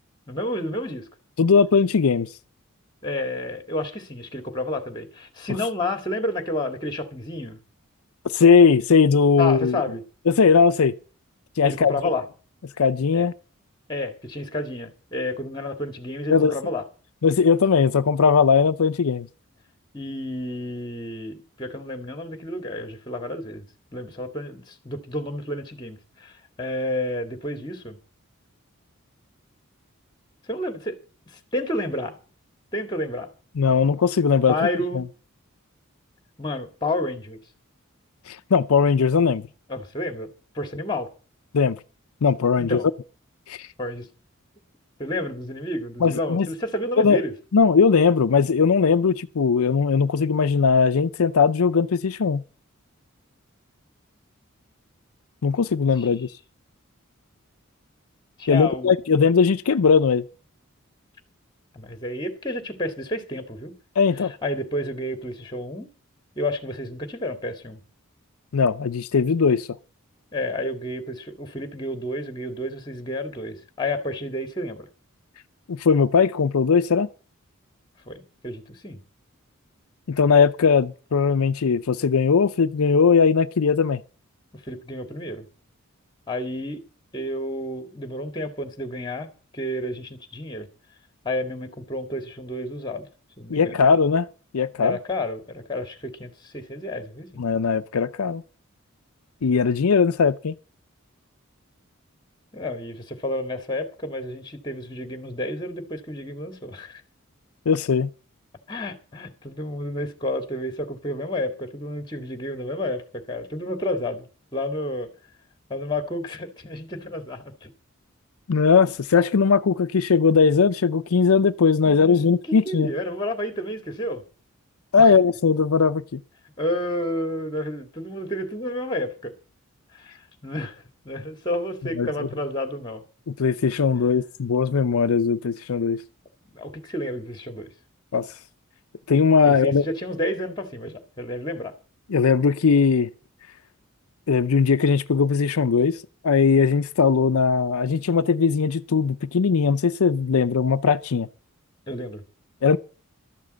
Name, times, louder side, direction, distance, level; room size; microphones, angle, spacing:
voice 1, 0.3-1.1 3.0-7.6 9.4-10.0 11.6-12.2 13.1-13.2 13.9-16.8 19.9-23.7 23.9-26.3 26.6-28.0 30.5-31.0 31.3-32.2 32.7-33.3 34.5-35.0 36.4-37.4 39.7-40.3 40.6-41.1 42.6-42.9 43.8-44.1 45.0-47.3 56.0-56.1 58.4-59.0 61.7-63.7 64.2-65.9 66.4-67.8 70.3-74.9 78.1-79.0 84.7-85.5 86.3-86.8 87.1-90.7 91.2-93.1 93.4-93.8 94.8-97.4 102.5-107.0 108.7-114.3 114.5-115.1 115.7-117.7 121.9-122.1 122.7-124.2 125.0-125.1 126.6-129.3 129.9-133.0 136.5-137.7 139.4-141.7 151.9-152.2, left 1 dB, 20° left, 1.9 m, -30 dB
voice 2, 1.4-2.3 8.3-9.8 10.3-10.9 11.6-11.9 12.8-13.3 16.3-16.5 17.2-19.3 33.6-34.7 34.9-35.0 38.3-39.5 41.5-41.8 42.2-42.8 43.5-43.7 46.0-46.5 47.0-47.2 47.5-52.4 55.4-56.3 58.5-60.2 64.0-64.3 68.5-69.7 75.7-77.1 80.1-84.0 93.5-94.3 94.5-95.0 97.4-98.4 99.4-100.5 107.7-108.1 118.5-122.9 124.9-126.2 132.0-132.3 133.3-136.0 138.1-138.3 139.1-139.9 142.1-143.1 144.3-146.0 146.2-151.3 152.6-152.8, left 5 dB, 90° left, 0.5 m, -19 dB
13.0 x 7.3 x 7.9 m
head